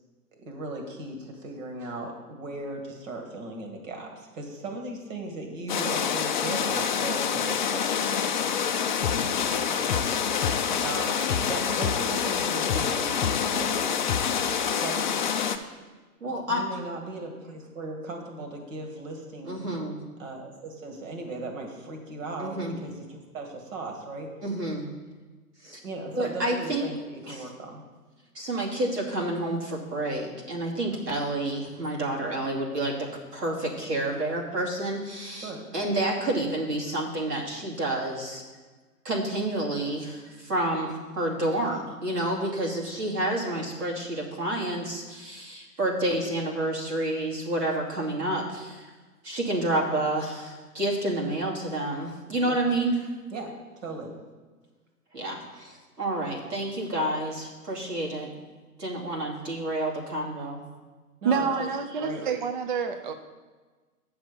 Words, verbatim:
really key to figuring out where to start filling in the gaps. Because some of these things that you well, I may not be at a place where you're comfortable to give listing mm-hmm. uh, assistance to anybody. That might freak you out mm-hmm. because it's your special sauce, right? Mm-hmm. You know, so but I think you can work on. So my kids are coming home for break, and I think Ellie, my daughter Ellie, would be like the perfect Care Bear person. Sure. And that could even be something that she does continually from her dorm, you know, because if she has my spreadsheet of clients, birthdays, anniversaries, whatever coming up, she can drop a gift in the mail to them. You know what I mean? Yeah, totally. Yeah. All right, thank you guys. Appreciate it. Didn't want to derail the convo. No, no and I was going to say one other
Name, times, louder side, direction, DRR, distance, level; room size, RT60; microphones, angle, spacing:
voice 1, 0.3-8.5 9.1-9.9 10.8-13.9 14.7-15.1 16.3-19.6 20.2-24.3 25.8-27.8 35.4-35.6 52.4-52.6 53.3-54.2 61.2-61.5 62.0-62.3, right 2 dB, 55° right, 3 dB, 2.1 m, -37 dB
sound 1, 5.7-15.6, left 7 dB, 35° left, 0.4 m, -27 dB
sound 2, 9.0-14.5, left 7 dB, 70° left, 0.7 m, -31 dB
voice 2, 16.2-16.8 19.4-20.0 22.4-22.8 24.4-24.9 25.6-25.8 26.1-26.9 27.3-27.5 28.3-38.4 39.0-48.9 49.2-53.0 55.1-58.3 58.8-60.6, right 1 dB, 80° right, -3 dB, 2.5 m, -29 dB
voice 3, 61.2-63.1, right 6 dB, 35° right, 7 dB, 0.4 m, -27 dB
8.6 x 6.1 x 5.2 m, 1.3 s
figure-of-eight pair, 115°, 47 cm